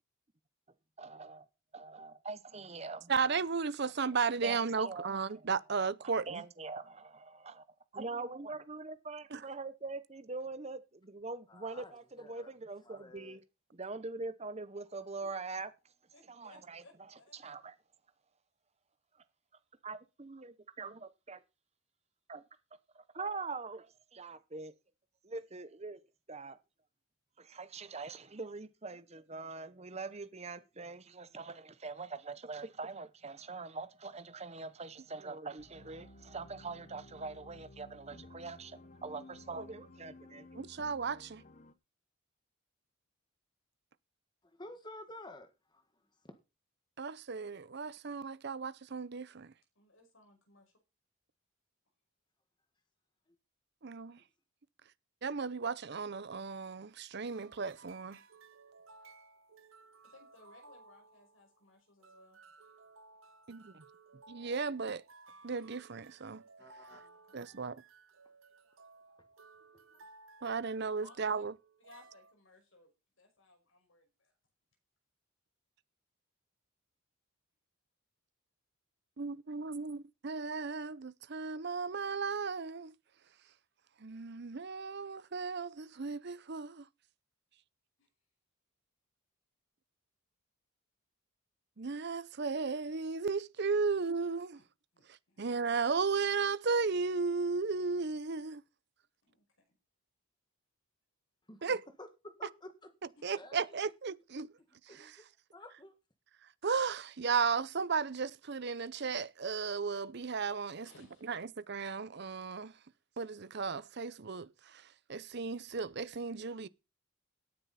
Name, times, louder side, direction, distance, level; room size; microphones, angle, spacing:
voice 1, 1.0-1.5 1.7-3.1 4.4-5.1 6.3-7.1 7.4-7.6 7.9-13.4 13.7-15.7 16.3-17.8 19.8-21.4 22.3-22.4 22.9-24.7 25.2-26.0 26.3-26.6 27.4-40.5, right 3 dB, 30° right, 0.9 m, -43 dB
voice 2, 3.1-6.4 9.3-9.4 40.5-41.4 47.0-49.5 53.8-54.2 55.2-58.2 63.5-63.8 64.3-65.0 65.4-66.4 67.3-67.8 70.4-71.5 79.2-82.9 84.0-86.9 91.8-94.6 95.4-98.6 101.6-101.8 103.2-104.5 104.9-105.2 106.6-110.9 111.3-112.7 113.2-116.7, right 5 dB, 55° right, 0.7 m, -35 dB
voice 3, 11.5-12.5 12.8-13.4 44.6-45.8 66.6-67.0 67.4-67.5 69.7-70.0 101.5-101.7 102.0-102.7 103.3-103.8 104.9-105.1 105.5-105.9, left 1 dB, 20° left, 1.6 m, -51 dB
voice 4, 16.1-17.6 49.8-50.7 60.0-62.4 66.9-67.4 71.0-71.4 71.8-74.3 88.0-88.1 94.5-94.6 94.9-95.4 99.2-99.8 103.1-103.4 110.8-111.4, left 2 dB, 70° left, 5.5 m, -62 dB
sound 1, 35.6-41.7, left 2 dB, 35° left, 1.1 m, -55 dB
sound 2, 57.3-72.3, right 3 dB, 75° right, 1.0 m, -59 dB
17.5 x 9.3 x 4.2 m
head